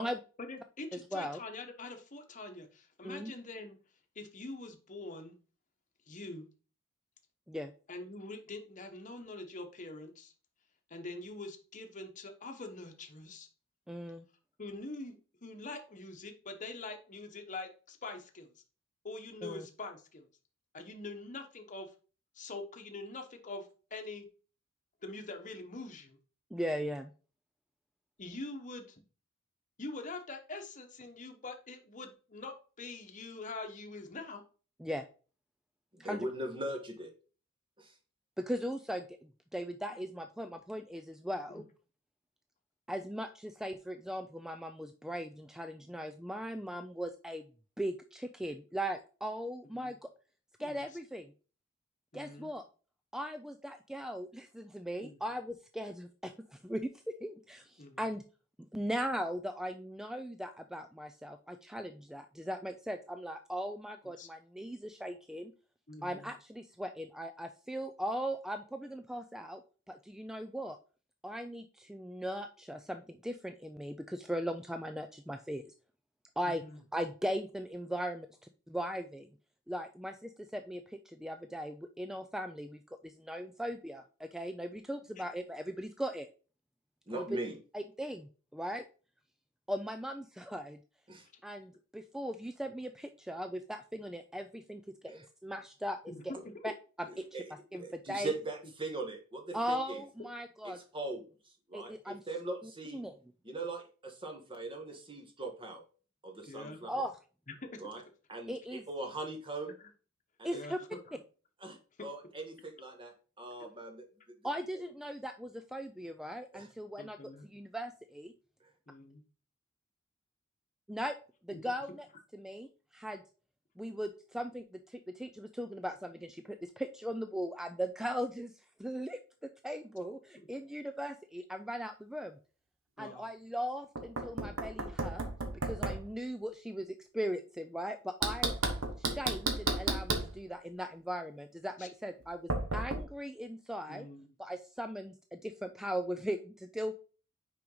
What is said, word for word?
I But then, inter- as sorry, well. Tanya, I had, I had a thought, Tanya. Mm, Imagine then if you was born you yeah. and you re- didn't have no knowledge of your parents, and then you was given to other nurturers Mm, who knew who liked music, but they liked music like Spice Girls. All you knew is mm, Spice Girls, and you knew nothing of soca. You knew nothing of any the music that really moves you. yeah, yeah. You would you would have that essence in you, but it would not be you how you is now. Yeah. They one hundred wouldn't have nurtured it. Because also, G- David, that is my point. My point is as well, as much as, say, for example, my mum was brave and challenged nose, my mum was a big chicken. Like, oh my God, scared of Yes. everything. Guess Mm-hmm. what? I was that girl. Listen to me. I was scared of everything. Mm-hmm. And now that I know that about myself, I challenge that. Does that make sense? I'm like, oh my God, Yes. my knees are shaking. Mm-hmm. I'm actually sweating. I, I feel, oh, I'm probably going to pass out. But do you know what? I need to nurture something different in me, because for a long time I nurtured my fears. I mm-hmm. I gave them environments to thrive in. Like, my sister sent me a picture the other day. In our family, we've got this known phobia. Okay, nobody talks about it, but everybody's got it. Not me. Same thing, right? On my mum's side. And before, if you sent me a picture with that thing on it, everything is getting smashed up. It's getting red. I'm itching my skin for days. You said that thing on it. What the oh thing is? Oh my God! It's holes, right? It, it, I'm if them lot see, you know, like a sunflower. You know when the seeds drop out of the yeah. sunflower, oh. right? And it is, or a honeycomb. It's horrific. Or anything like that. Oh man! The, the, the, I didn't know that was a phobia, right? Until when I got to university. Mm. No, the girl next to me had, we would, something, the, t- the teacher was talking about something, and she put this picture on the wall, and the girl just flipped the table in university and ran out the room. And wow. I laughed until my belly hurt, because I knew what she was experiencing, right? But I, shame didn't allow me to do that in that environment. Does that make sense? I was angry inside, mm. but I summoned a different power within to deal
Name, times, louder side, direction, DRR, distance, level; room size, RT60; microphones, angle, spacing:
voice 1, 0.4-3.8 4.1-5.3 6.1-6.5 7.9-10.3 10.9-13.5 14.6-18.5 19.0-20.3 20.7-21.9 22.3-24.3 25.0-26.2 28.2-29.0 29.8-34.4 39.9-40.0 41.5-41.6 49.7-50.0 50.6-50.8 52.1-52.6 55.0-55.2 57.8-58.1 58.8-58.9 64.0-64.3 65.9-66.3 76.4-76.8 85.2-85.3 91.3-91.4 96.1-96.2 96.6-96.7 106.5-106.8 107.5-107.8 110.5-111.0 117.0-117.5 118.9-119.0 121.5-121.6 130.4-130.5 133.0-133.3 141.8-141.9 143.9-144.3, left 2 dB, 40° left, 5 dB, 1.0 m, -44 dB
voice 2, 13.9-14.2 19.4-19.7 26.5-27.1 34.8-35.0 36.1-36.3 38.5-41.7 42.9-47.4 47.8-50.0 50.6-51.3 52.1-52.6 53.1-56.9 57.2-58.2 58.7-65.5 66.0-69.6 69.9-70.8 71.2-75.7 76.4-76.6 76.9-78.3 78.7-79.3 79.7-86.3 87.1-87.2 87.7-88.8 89.7-90.8 91.4-96.0 96.2-96.3 97.7-98.3 99.5-100.8 101.7-102.2 102.9-103.1 106.9-107.1 108.5-108.8 110.4-110.8 114.4-117.2 117.5-118.3 120.9-121.1 121.4-122.1 122.3-122.7 122.9-123.2 123.8-128.5 128.8-129.2 129.6-132.4 133.0-135.3 135.6-138.5 139.0-144.1 144.4-146.9, equal, ahead, 7 dB, 0.3 m, -39 dB
voice 3, 35.9-37.1 37.8-37.9 87.1-87.6 91.1-91.3 95.1-95.3 96.3-96.4 97.1-100.0 100.6-103.0 103.4-105.8 106.2-107.0 107.8-108.0 108.3-109.7 110.4-110.6 111.6-114.3 116.5-116.7 118.6-118.7, right 2 dB, 25° right, 4 dB, 1.3 m, -41 dB
Knock, 133.9-136.1 138.2-140.3 142.5-143.0, right 3 dB, 75° right, 1.2 m, -33 dB
5.7 x 5.1 x 3.9 m, 0.36 s
head